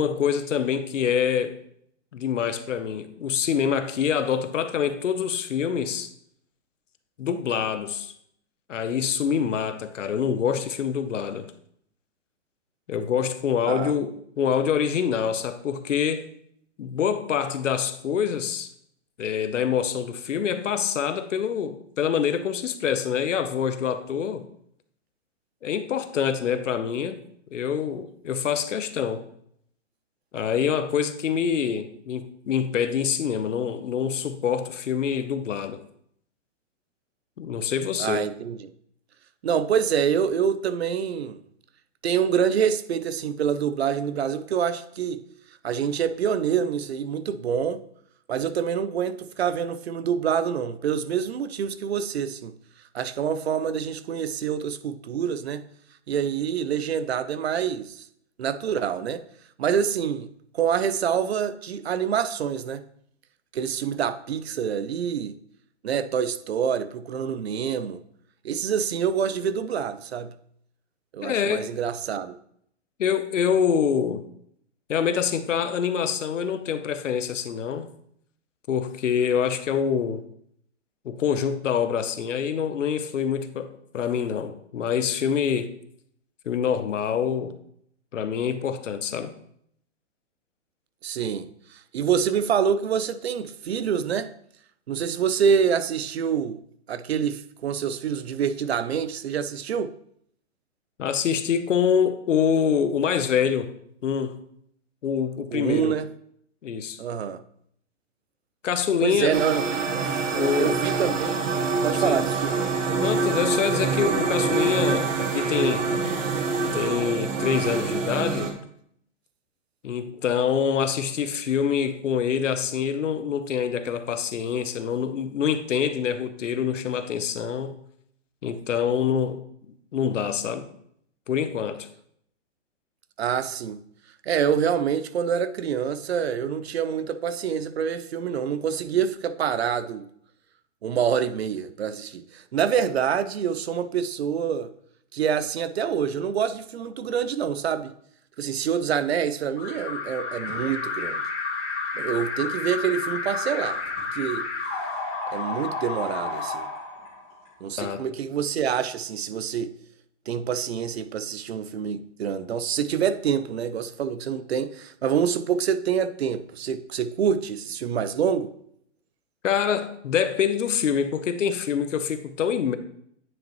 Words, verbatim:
Uma coisa também que é demais para mim, o cinema aqui adota praticamente todos os filmes dublados. Aí isso me mata, cara. Eu não gosto de filme dublado. Eu gosto com Ah, áudio, com áudio original, sabe? Porque boa parte das coisas, é, da emoção do filme é passada pelo, pela maneira como se expressa, né? E a voz do ator é importante, né? Para mim, eu, eu faço questão. Aí é uma coisa que me, me, me impede de ir em cinema. Não, não suporto filme dublado. Não sei ah, você. entendi. Não, pois é, eu, eu também tenho um grande respeito assim pela dublagem no Brasil, porque eu acho que a gente é pioneiro nisso aí, muito bom, mas eu também não aguento ficar vendo filme dublado não, pelos mesmos motivos que você, assim. Acho que é uma forma da gente conhecer outras culturas, né? E aí legendado é mais natural, né? Mas assim, com a ressalva de animações, né? Aqueles filmes da Pixar ali, né? Toy Story, Procurando Nemo. Esses assim eu gosto de ver dublado, sabe? Eu acho mais É, engraçado. eu, eu realmente assim, para animação eu não tenho preferência assim não, porque eu acho que é o, o conjunto da obra assim, aí não, não influi muito para mim não. Mas filme, filme normal para mim é importante, sabe? Sim. E você me falou que você tem filhos, né? Não sei se você assistiu aquele com seus filhos Divertidamente. Você já assistiu? Assisti com o, o mais velho, um, o, o O um, primeiro, né? isso. Aham. Pois é, Caçulinha, não. Eu vi o, também. Pode falar, desculpa. não, eu só ia dizer que o Caçulinha aqui tem, tem três anos de idade, então assistir filme com ele assim, ele não, não tem ainda aquela paciência, não, não, não entende, né, roteiro, não chama atenção, então não, não dá, sabe? Por enquanto. Ah, sim. É, eu realmente, quando eu era criança, eu não tinha muita paciência pra ver filme, não. Não conseguia ficar parado uma hora e meia pra assistir. Na verdade, eu sou uma pessoa que é assim até hoje. Eu não gosto de filme muito grande, não, sabe? Tipo assim, Senhor dos Anéis, pra mim, é, é- é muito grande. Eu tenho que ver aquele filme parcelado, porque é muito demorado, assim. Não sei como é Ah, que você acha, assim, se você tem paciência aí pra assistir um filme grande. Então, se você tiver tempo, né? Igual você falou que você não tem, mas vamos supor que você tenha tempo. Você, você curte esse filme mais longo? cara, depende do filme, porque tem filme que eu fico tão imerso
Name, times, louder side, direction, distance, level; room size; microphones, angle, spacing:
voice 1, 0.0-1.6 2.1-6.1 7.2-8.1 8.7-11.5 12.9-16.3 16.8-18.7 19.2-24.5 25.6-27.2 27.5-29.2 30.3-35.8 37.4-38.2 71.2-71.7 73.0-74.2 74.9-77.9 78.7-80.2 81.0-85.7 86.5-87.5 88.1-89.3 101.0-103.7 104.0-104.4 105.0-105.9 106.6-107.0 108.6-109.4 110.3-110.8 112.0-112.2 113.0-115.9 116.7-118.5 119.8-127.8 128.4-129.4 129.9-130.7 131.3-131.9 157.8-158.0 169.4-172.8, left 7 dB, 80° left, 0.9 m, -25 dB
voice 2, 38.0-38.7 39.4-41.4 42.0-45.2 45.6-47.8 48.3-52.5 52.9-55.6 56.1-58.0 58.4-59.2 59.6-60.3 60.5-62.8 63.5-65.4 65.8-68.0 68.4-70.3 71.1-72.4 91.0-94.3 94.9-96.6 96.9-99.9 105.5-106.1 107.0-107.4 109.0-109.6 110.3-111.4 111.8-112.5 133.2-133.8 134.2-140.1 140.8-144.7 145.1-147.9 148.4-151.2 151.9-153.8 154.1-154.5 155.3-156.7 157.6-159.7 160.3-168.5, right 8 dB, 60° right, 0.5 m, -26 dB
sound 1, 109.3-118.5, right 4 dB, 90° right, 1.4 m, -26 dB
Alarm, 149.6-157.5, left 3 dB, 15° left, 1.6 m, -31 dB
9.4 x 5.2 x 3.1 m
hypercardioid pair, 175°, 37 cm